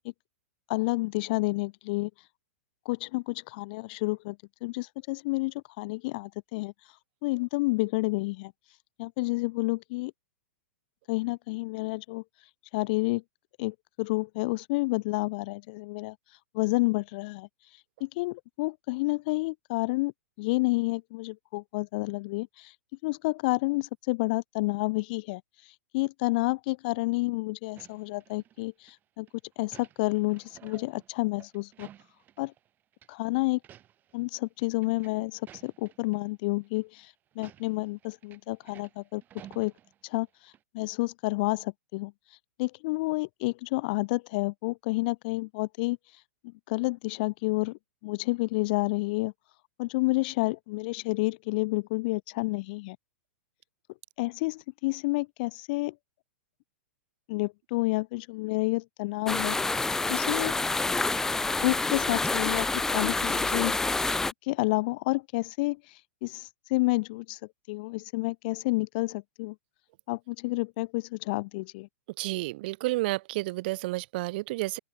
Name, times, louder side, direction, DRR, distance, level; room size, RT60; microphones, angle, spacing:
voice 1, 0.7-2.1 2.9-6.7 7.2-8.5 9.0-10.1 11.1-12.2 12.7-13.2 13.6-16.1 16.5-17.5 18.0-20.1 20.4-22.7 23.0-25.4 25.9-29.3 29.6-31.9 32.4-32.5 33.1-33.6 34.1-39.2 39.5-39.7 40.0-40.3 40.7-42.1 42.6-46.0 46.7-49.3 49.8-53.0 54.2-55.9 57.3-59.6 60.1-60.6 61.6-63.8 64.4-65.8 66.2-67.4 67.7-69.5 70.1-71.9, left 24 dB, 40° left, 0.8 m, -29 dB
sound 1, 27.8-28.9 29.3-32.7 32.9-33.1 33.5-34.2 34.5-36.2 36.6-36.8 37.3-40.3 40.5-40.6, right 11 dB, 25° right, 5.1 m, -54 dB
Mountain Stream, 59.3-64.3, left 3 dB, 5° left, 0.7 m, -27 dB
voice 2, 72.2-74.8, right 20 dB, 45° right, 1.7 m, -30 dB
open air
figure-of-eight pair, 105°, 7 cm